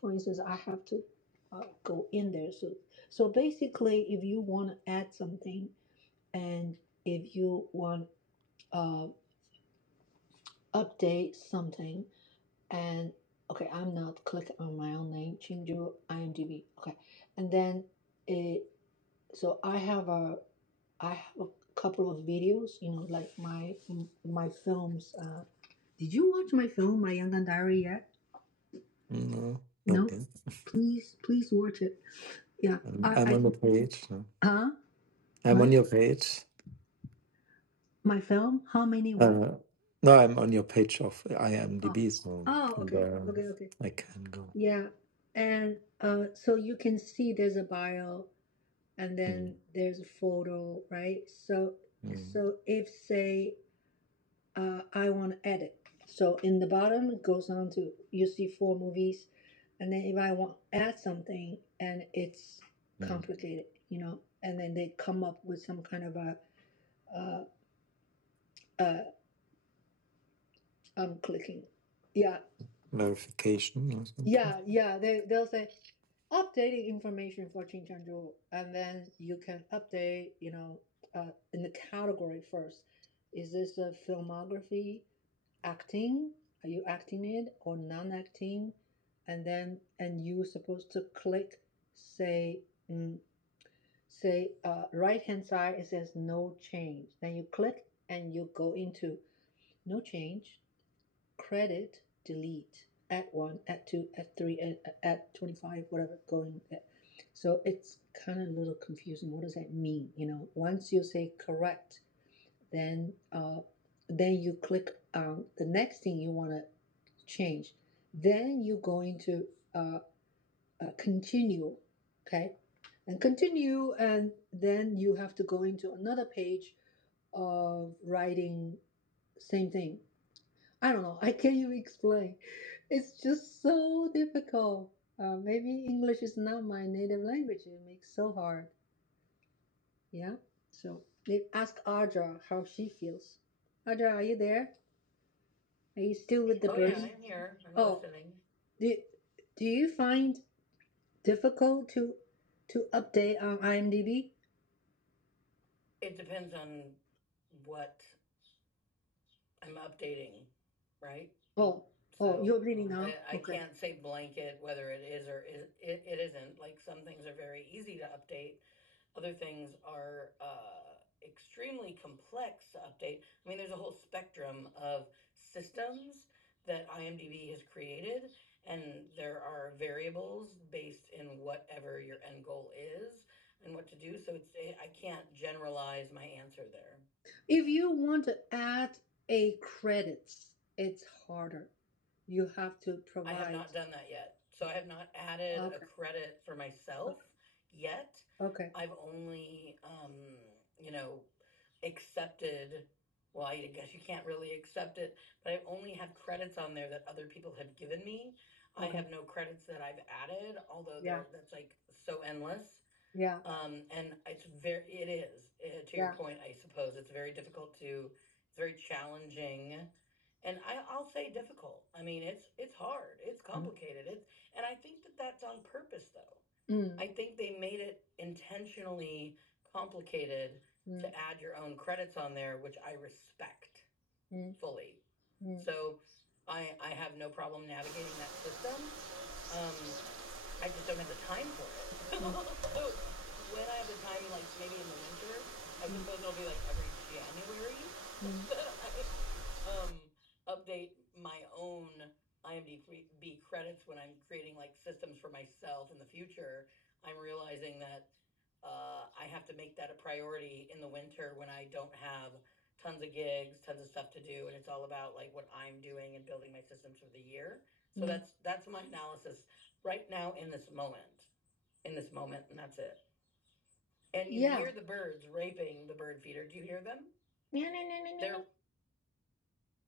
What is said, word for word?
For instance, I have to uh, go in there. So, so basically, if you want to add something, and if you want uh, update something, and okay, I'm not clicking on my own name, Qingzhou I M D B. Okay, and then it. So I have a, I have a couple of videos. You know, like my my films. Uh, did you watch my film, My Yangon Diary, yet? No. No. Okay. Please, please watch it. Yeah, I'm, I, I'm I, on the page. So. Huh? I'm what? On your page. My film? How many? Uh, no, I'm on your page of I M D B. Oh, so oh okay. There, okay, okay. I can go. Yeah, and uh, so you can see there's a bio, and then mm. there's a photo, right? So, mm. so if say uh, I want to edit, so in the bottom it goes on to you see four movies, and then if I want to add something and it's mm. complicated, you know, and then they come up with some kind of a. Uh, Uh, I'm clicking. Yeah. Verification. Or something. Yeah, yeah. They they'll say updating information for Qingchangzhou, and then you can update. You know, uh, in the category first. Is this a filmography, acting? Are you acting it or non-acting? And then and you're supposed to click, say, mm, say uh, right hand side. It says no change. Then you click. And you go into no change, credit, delete, add one, add two, add three, add, add twenty-five, whatever, going there. So it's kind of a little confusing. What does that mean? You know, once you say correct, then uh, then you click on the next thing you want to change. Then you go into uh, uh, continue, okay? And continue, and then you have to go into another page of writing same thing. I don't know. I can't even explain. It's just so difficult. Uh, maybe English is not my native language. It makes it so hard. Yeah. So they ask Audra how she feels. Audra, are you there? Are you still with the oh, birds? Yeah, I'm here. I'm oh, listening. Do Do you find difficult to to update on I M D B? It depends on what I'm updating, right? Oh, so oh, you're updating now? I, I okay. can't say blanket whether it is or is, it, it isn't. Like some things are very easy to update. Other things are uh, extremely complex to update. I mean, there's a whole spectrum of systems that I M D B has created, and there are variables based in whatever your end goal is and what to do. So it's I can't generalize my answer there. If you want to add a credits, it's harder. You have to provide. I have not done that yet. So I have not added okay. a credit for myself yet. Okay. I've only, um, you know, accepted, well, I guess you can't really accept it, but I only have credits on there that other people have given me. Okay. I have no credits that I've added, although yeah. that's like so endless. Yeah. Um, and it's very, it is, uh, to yeah. your point, I suppose, it's very difficult to, it's very challenging, and I, I'll say difficult. I mean, it's, it's hard, it's complicated. Mm. It's, and I think that that's on purpose though. Mm. I think they made it intentionally complicated mm. to add your own credits on there, which I respect mm. fully. Mm. So I, I have no problem navigating that system. Um, I just don't have the time for it. So when I have the time, like maybe in the winter, I suppose it'll be like every January mm. that I um, update my own I M D B credits when I'm creating like systems for myself in the future. I'm realizing that uh, I have to make that a priority in the winter when I don't have tons of gigs, tons of stuff to do, and it's all about like what I'm doing and building my systems for the year. So mm. that's that's my analysis right now in this moment, in this moment, and that's it. And you yeah. hear the birds raping the bird feeder. Do you hear them? No, no, no, no, no.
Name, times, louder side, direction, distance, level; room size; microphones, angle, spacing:
voice 1, 0.0-1.0 1.5-5.7 6.3-6.8 7.1-8.1 8.7-9.1 10.7-12.3 12.7-13.1 13.5-17.8 18.3-18.6 19.3-20.4 21.0-21.5 21.8-25.4 26.0-28.0 28.7-28.8 29.9-30.2 30.7-33.5 34.4-34.8 35.5-35.7 38.0-39.4 41.8-42.0 42.5-43.7 44.5-44.9 45.3-48.2 49.0-51.7 52.1-53.5 54.5-55.7 56.1-62.6 63.0-63.6 63.9-66.4 67.1-67.5 68.8-69.1 71.0-71.7 72.1-72.4 74.2-75.7 76.3-80.8 81.1-82.8 83.3-85.0 85.6-86.3 86.6-88.7 89.3-91.5 92.0-92.6 92.9-93.2 94.1-97.8 98.1-99.2 99.9-100.6 101.4-101.9 102.3-102.8 103.1-106.8 107.1-111.8 112.7-113.6 114.1-116.7 117.3-117.7 118.1-119.5 119.7-120.0 120.8-121.8 122.3-122.5 123.1-126.7 127.3-128.8 129.4-130.0 130.8-134.9 135.2-138.7 140.1-140.4 140.7-141.0 141.2-143.3 143.9-144.7 146.0-147.1 147.8-148.0 148.8-149.0 149.6-150.4 151.2-152.1 152.7-154.3 161.6-161.8 162.2-163.1 163.5-163.6 187.2-188.9 189.3-190.5 190.8-191.7 192.3-193.6 195.5-195.7 198.4-198.7 208.8-209.0 211.0-211.2 213.1-213.4 216.0-216.1 223.5-223.7 226.7-227.0 230.9-231.0 234.3-234.5 235.4-235.6 245.9-246.0 248.2-248.5 268.0-268.2 274.3-274.6 277.5-278.4, left 3 dB, 40° left, 0.6 m, -34 dB
voice 2, 29.1-29.6 29.9-30.2 32.9-34.2 35.4-36.4 39.2-39.6 40.0-42.5 42.8-43.3 43.8-44.5 49.3-49.5 52.0-52.4 63.0-63.2 72.9-74.3, right 4 dB, 45° right, 0.6 m, -27 dB
voice 3, 146.7-148.4 156.0-157.0 157.5-158.2 158.4-158.6 159.6-160.5 161.0-161.3 162.2-162.5 163.0-187.0 193.2-198.4 198.7-202.8 203.3-213.2 213.4-219.9 220.4-226.2 227.0-230.6 231.0-233.8 234.6-235.0 235.6-239.1 239.5-240.0 240.6-247.9 248.2-252.1 252.4-258.0 258.6-267.6 267.9-271.1 271.8-273.0 274.1-277.1 278.2-278.4, left 3 dB, 15° left, 2.7 m, -45 dB
sound 1, 237.8-249.9, right 1 dB, 65° right, 1.6 m, -44 dB
15.5 x 6.4 x 2.6 m
head